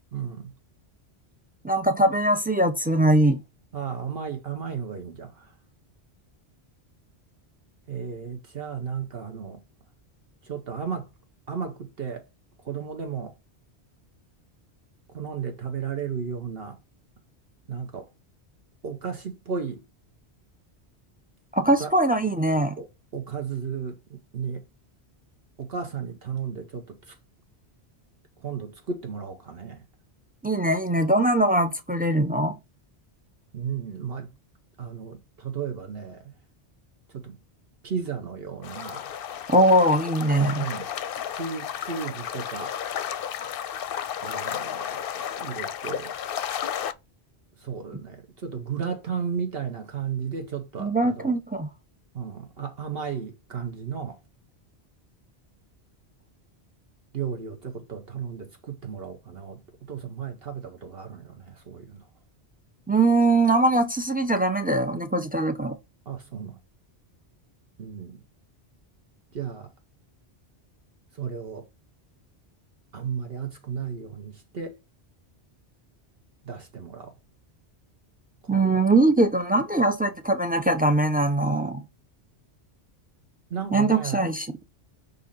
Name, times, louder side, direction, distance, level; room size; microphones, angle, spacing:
voice 1, 0.1-0.5 3.7-5.5 7.9-9.6 10.4-11.1 11.5-12.2 12.6-13.3 15.1-16.8 17.7-18.1 18.8-19.8 21.8-21.9 22.8-24.7 25.6-27.2 28.4-29.8 33.5-34.3 34.8-36.4 37.1-37.4 37.8-39.1 40.2-40.9 41.3-42.8 44.2-46.1 47.6-51.3 52.1-54.2 57.1-62.1 66.1-66.6 67.8-68.2 69.3-69.7 71.1-71.7 72.9-74.8 76.4-77.1 78.4-78.8 83.5-84.2, right 6 dB, 65° right, 1.1 m, -34 dB
voice 2, 1.6-3.4 21.5-22.8 30.4-32.6 39.5-40.6 50.8-51.7 62.9-65.8 78.5-81.8 83.7-84.6, right 1 dB, 10° right, 0.5 m, -22 dB
sound 1, 38.6-46.9, left 9 dB, 65° left, 0.7 m, -33 dB
6.8 x 2.7 x 5.4 m
omnidirectional pair, 1.1 m